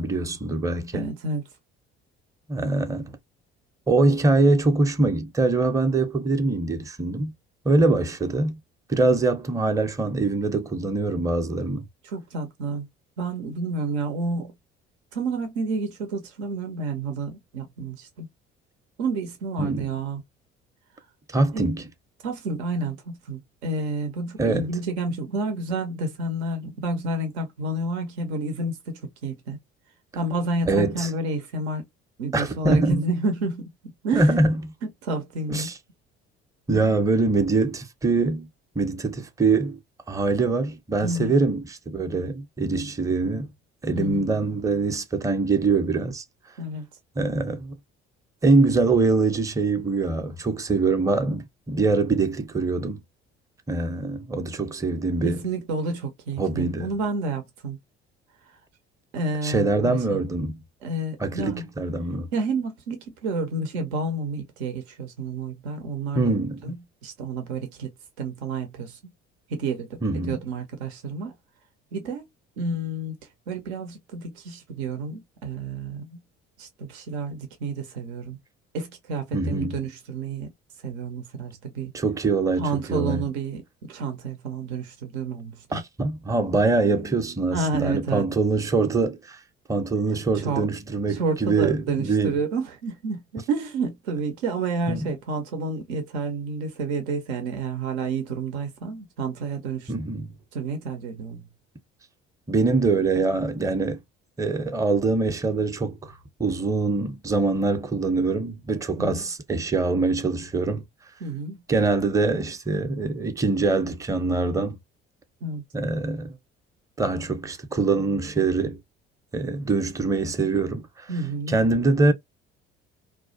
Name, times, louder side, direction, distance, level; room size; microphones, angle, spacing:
voice 1, 0.0-1.1 2.5-3.2 3.9-7.3 7.7-8.6 8.9-11.9 19.6-19.9 21.3-21.9 24.4-24.7 30.7-31.1 32.3-33.0 34.2-34.5 35.5-35.7 36.7-38.5 38.8-39.8 40.1-43.5 43.8-46.2 47.2-47.8 48.4-53.0 53.7-55.4 56.4-56.9 59.4-60.6 61.2-62.3 66.2-66.7 70.0-70.4 79.3-79.8 81.9-83.2 85.7-89.4 89.7-92.3 94.9-95.1 99.9-100.3 102.5-104.0 104.4-106.1 106.4-110.8 111.7-114.8 115.7-116.4 117.0-118.8 119.3-121.1 121.5-122.1, right 3 dB, 10° right, 0.5 m, -23 dB
voice 2, 0.9-1.4 12.0-12.9 13.2-14.5 15.1-18.3 19.0-20.2 21.5-21.7 22.2-29.6 30.1-31.9 32.2-33.7 34.0-34.3 35.0-35.7 36.7-36.9 41.0-41.3 43.9-44.3 46.6-46.9 55.2-57.8 59.1-60.2 60.8-61.6 62.3-66.3 66.6-66.7 67.0-67.9 68.2-69.1 69.5-71.3 71.9-72.2 72.6-73.2 73.5-76.2 76.6-78.4 78.7-80.5 80.8-81.9 82.6-85.7 87.5-88.2 90.3-90.6 91.1-99.9 100.5-101.4 109.0-109.2 111.2-111.6 115.4-115.6 121.1-121.6, right 3 dB, 80° right, 0.6 m, -30 dB
2.3 x 2.1 x 2.5 m
hypercardioid pair, 55°, 32 cm